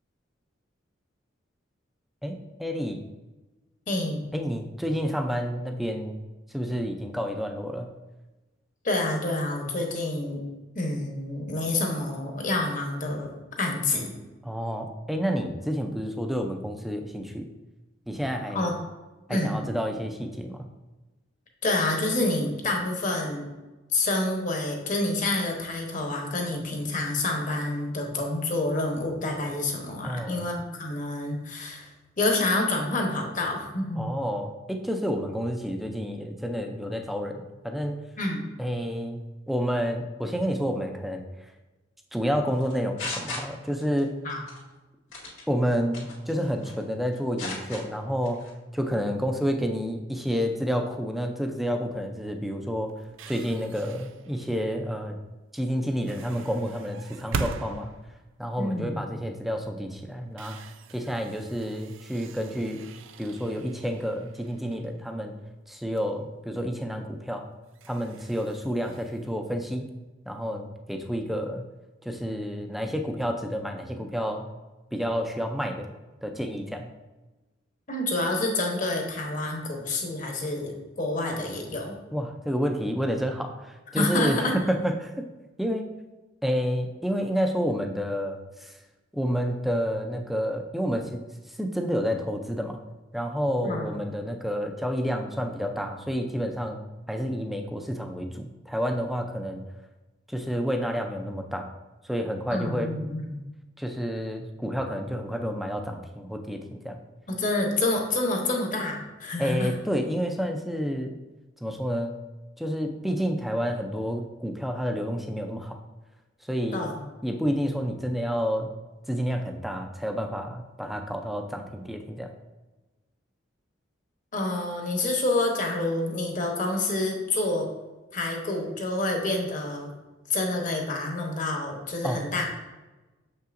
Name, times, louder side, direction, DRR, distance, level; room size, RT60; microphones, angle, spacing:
voice 1, 2.2-3.0 4.3-6.2 6.5-7.9 14.4-17.5 18.1-18.7 19.3-20.7 30.0-30.5 34.0-38.0 38.6-41.2 42.1-44.2 45.5-48.5 48.7-52.9 53.3-55.2 55.5-57.9 58.4-60.6 60.9-62.8 63.2-65.4 65.7-67.5 67.9-69.9 70.3-71.6 72.0-74.5 74.9-75.9 76.2-76.9 82.1-85.3 85.6-85.9 86.4-88.7 89.1-92.8 93.1-96.8 97.1-99.6 100.3-101.7 102.0-102.9 103.8-107.0 109.4-111.1 111.6-112.2 112.6-115.8 116.4-116.8 117.2-118.7 119.1-122.3 132.0-132.2, equal, ahead, 3 dB, 0.4 m, -29 dB
voice 2, 3.9-4.2 8.8-10.4 10.7-13.3 13.6-14.1 18.5-18.7 19.3-19.6 21.6-23.5 23.9-31.9 32.2-34.1 38.2-38.5 44.2-44.4 58.6-59.1 77.9-82.0 83.9-84.5 93.6-93.9 102.5-103.4 107.3-109.7 116.7-117.0 124.3-127.7 128.1-129.9 130.3-132.5, left 2 dB, 40° left, 2 dB, 1.0 m, -28 dB
sound 1, 42.6-44.0 44.3-44.6 45.1-45.4 45.9-46.8 47.1-47.8 48.2-48.5, left 3 dB, 90° left, 1.9 m, -36 dB
sound 2, 50.8-51.2 51.8-52.0 52.3-54.9 55.9-59.3 59.6-59.7 60.2-65.7 66.0-66.1 67.0-67.1 67.5-69.4, right 4 dB, 80° right, 0.4 m, -41 dB
6.6 x 5.5 x 2.6 m, 1.1 s
head